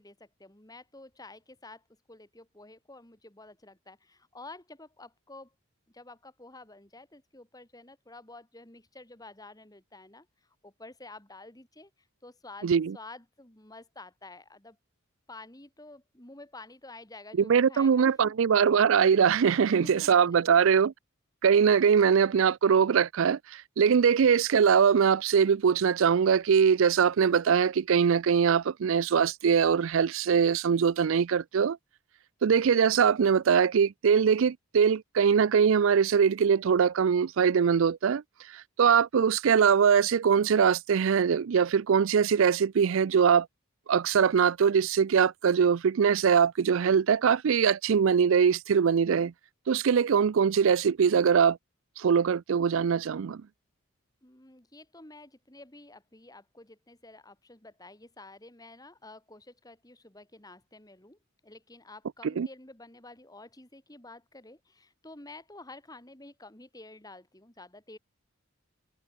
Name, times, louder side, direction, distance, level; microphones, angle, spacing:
voice 1, 0.0-5.5 5.9-14.8 15.3-18.3 19.7-20.1 20.5-20.9 54.2-68.0, left 2 dB, 15° left, 2.3 m, -50 dB
voice 2, 12.6-12.9 17.5-20.9 21.4-31.8 32.4-38.2 38.5-43.5 43.9-49.3 49.7-51.6 52.0-53.4 62.4-62.5, right 7 dB, 65° right, 0.4 m, -22 dB
head